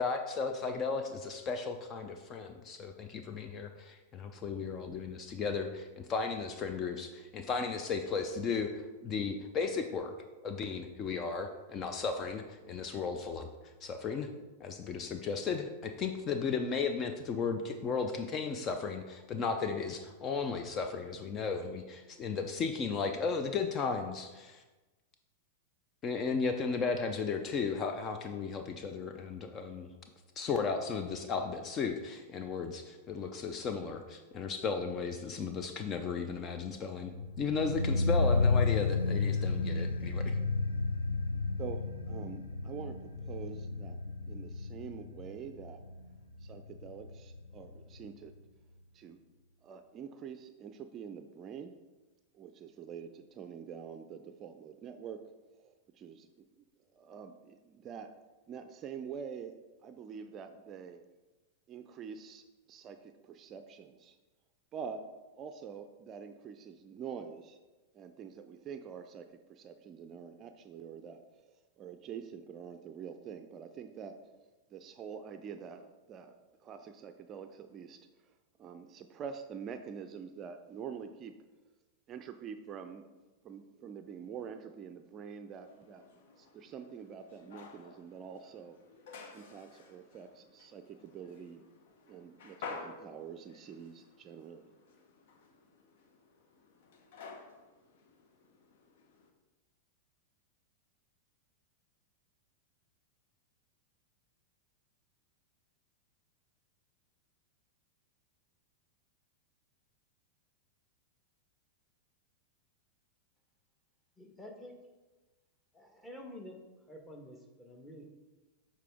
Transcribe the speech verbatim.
Psychedelics is a special kind of friend. So thank you for being here, and hopefully we are all doing this together and finding those friend groups and finding a safe place to do the basic work of being who we are and not suffering in this world full of suffering, as the Buddha suggested. I think the Buddha may have meant that the word world contains suffering, but not that it is only suffering, as we know, and we end up seeking like, oh, the good times. And yet then the bad times are there too. How, how can we help each other and um, sort out some of this alphabet soup and words that look so similar and are spelled in ways that some of us could never even imagine spelling. Even those that can spell have no idea that they just don't get it anyway. So um, I want to propose that in the same way that psychedelics are seen to, to uh, increase entropy in the brain, which is related to toning down the default mode network, which is um, that in that same way, I believe that they increase psychic perceptions, but also that increases noise and things that we think are psychic perceptions and aren't actually, or that are adjacent but aren't the real thing. But I think that this whole idea that, that classic psychedelics at least um, suppress the mechanisms that normally keep entropy from From, from there being more entropy in the brain, that, that there's something about that mechanism that also impacts or affects psychic ability and let's call them powers in cities generally. Patrick, I don't mean to harp on this, but I'm really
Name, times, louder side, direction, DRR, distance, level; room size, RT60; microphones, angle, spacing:
voice 1, 0.0-10.1 10.4-14.3 14.6-24.6 26.0-29.9 30.4-40.4, left 5 dB, 35° left, 6 dB, 0.5 m, -35 dB
sound 1, 37.1-48.1 48.3-48.4, left 3 dB, 90° left, 0.5 m, -32 dB
voice 2, 41.6-45.8 46.4-48.3 48.9-49.2 49.6-51.7 52.3-55.2 55.5-56.6 56.9-58.1 58.5-59.6 59.8-61.0 61.7-64.2 64.7-65.1 65.4-67.6 67.9-74.2 74.7-76.3 76.6-78.3 78.6-81.3 82.1-83.1 83.4-88.8 89.3-91.6 92.1-94.7, right 7 dB, 35° right, 8 dB, 0.4 m, -46 dB
sound 2, 85.6-99.3, left 4 dB, 65° left, 0.9 m, -52 dB
voice 3, 114.2-114.8 115.7-118.1, left 1 dB, 10° left, 2 dB, 1.3 m, -49 dB
7.4 x 4.1 x 3.6 m, 1.2 s
hypercardioid pair, 100°, 0 cm